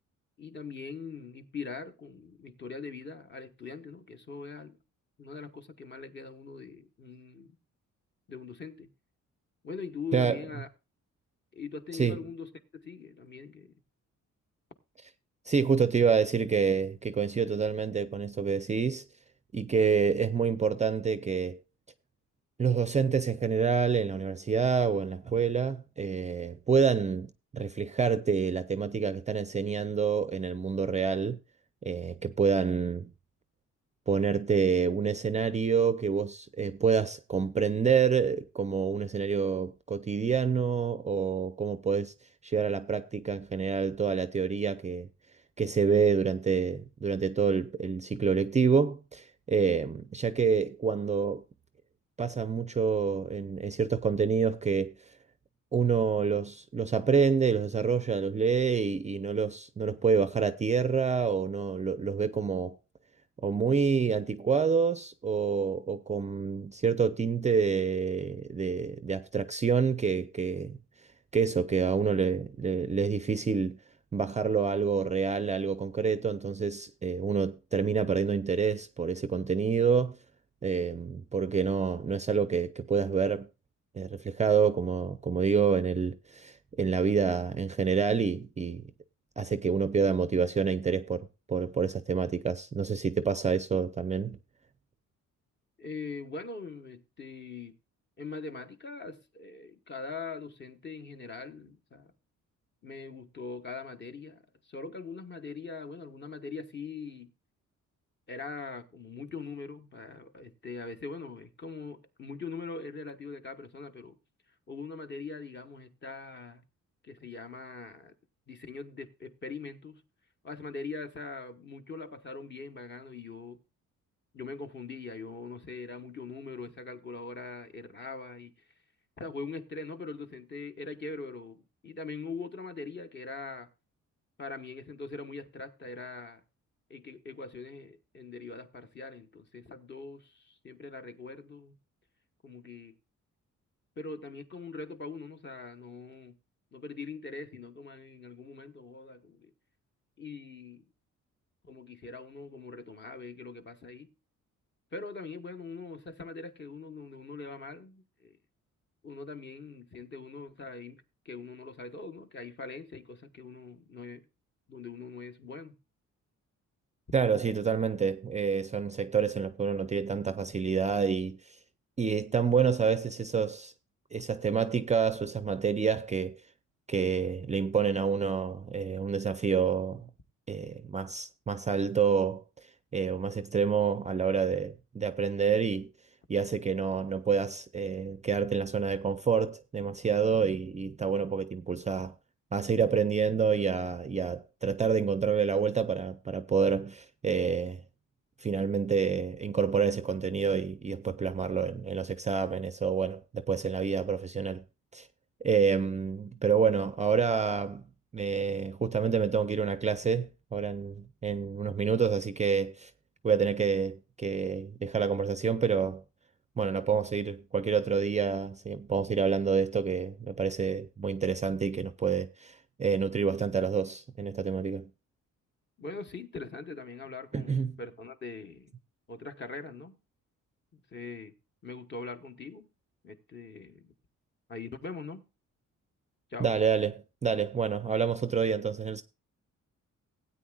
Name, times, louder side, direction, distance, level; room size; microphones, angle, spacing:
voice 1, 0.4-4.8 5.2-7.5 8.3-8.9 9.6-10.7 11.5-13.7 95.8-97.7 98.2-102.1 102.8-107.3 108.3-114.2 114.7-116.6 117.0-118.1 118.5-120.0 120.4-123.6 124.3-128.5 129.2-133.7 134.4-136.4 136.9-141.8 142.4-142.9 144.0-146.4 146.7-149.5 150.2-150.8 151.6-154.1 154.9-158.4 159.0-164.3 164.7-165.8 225.8-228.7 229.1-230.0 230.7-231.3 231.6-232.7 233.0-233.9 234.5-235.2 236.3-236.5, left 4 dB, 35° left, 1.1 m, -42 dB
voice 2, 15.5-19.0 19.5-21.6 22.6-27.3 27.5-31.4 31.8-33.1 34.1-42.1 42.4-45.1 45.6-51.4 52.2-54.9 55.7-62.8 63.4-70.8 71.3-73.8 74.1-80.2 80.6-83.5 83.9-88.8 89.4-94.4 167.1-171.4 172.0-173.7 174.1-176.4 176.9-180.1 180.5-182.4 182.9-185.9 186.3-192.1 192.5-197.8 198.4-204.6 204.9-205.1 205.4-207.8 208.1-212.9 213.2-216.0 216.6-224.9 227.3-227.8 236.4-239.0, right 6 dB, 25° right, 0.4 m, -28 dB
16.5 x 9.0 x 2.3 m
cardioid pair, 140°, 30 cm